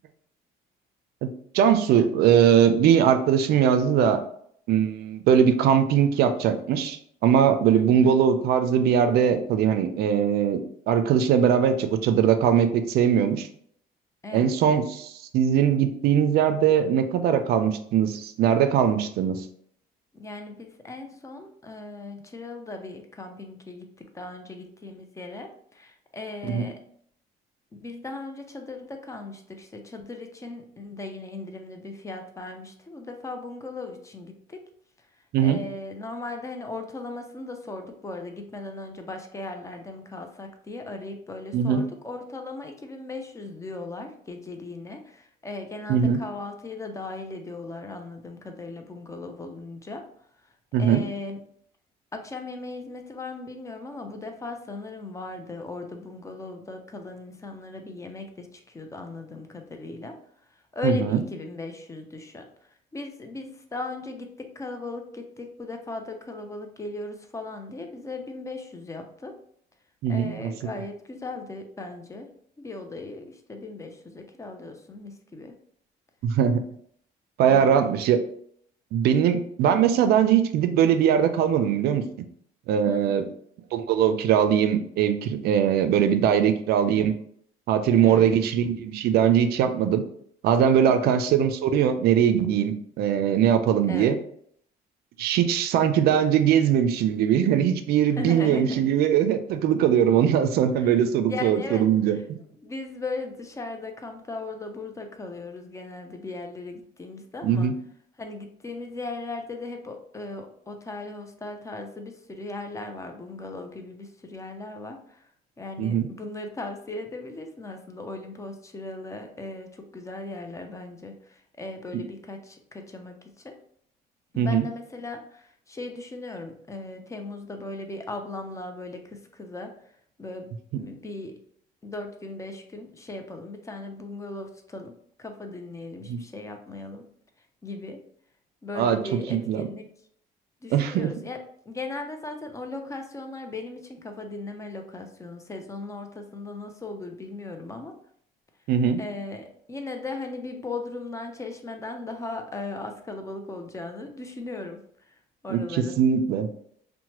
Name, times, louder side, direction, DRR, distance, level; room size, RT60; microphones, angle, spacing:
voice 1, 1.5-4.2 4.7-10.6 10.9-13.5 14.3-19.5 26.4-26.7 35.3-35.6 41.5-41.8 45.9-46.2 50.7-51.0 60.8-61.2 70.0-70.5 76.2-76.6 77.4-78.2 78.9-82.0 82.7-83.2 83.7-87.1 87.7-90.0 90.4-94.2 95.2-102.2 107.4-107.8 115.8-116.1 121.9-122.0 124.4-124.7 130.7-130.8 136.1-136.2 138.8-139.0 139.3-139.7 140.7-141.1 148.7-149.0 155.5-156.5, right 8 dB, 70° right, 10 dB, 0.4 m, -21 dB
voice 2, 7.7-8.2 14.2-14.6 20.1-23.9 24.1-26.8 27.8-34.6 35.4-50.1 50.8-51.4 52.1-60.2 60.7-69.4 70.1-75.5 77.5-77.9 82.9-83.3 88.0-88.3 90.8-91.2 93.9-94.1 98.2-98.8 100.8-100.9 101.2-102.2 102.6-107.7 108.2-115.2 115.6-123.6 124.3-129.7 130.2-130.5 130.8-131.4 131.8-134.9 135.2-137.1 137.6-138.0 138.6-139.9 140.6-148.0 149.0-155.1 155.4-155.9, left 3 dB, 20° left, 5 dB, 0.4 m, -38 dB
2.9 x 2.1 x 2.9 m, 0.64 s
cardioid pair, 110°, 17 cm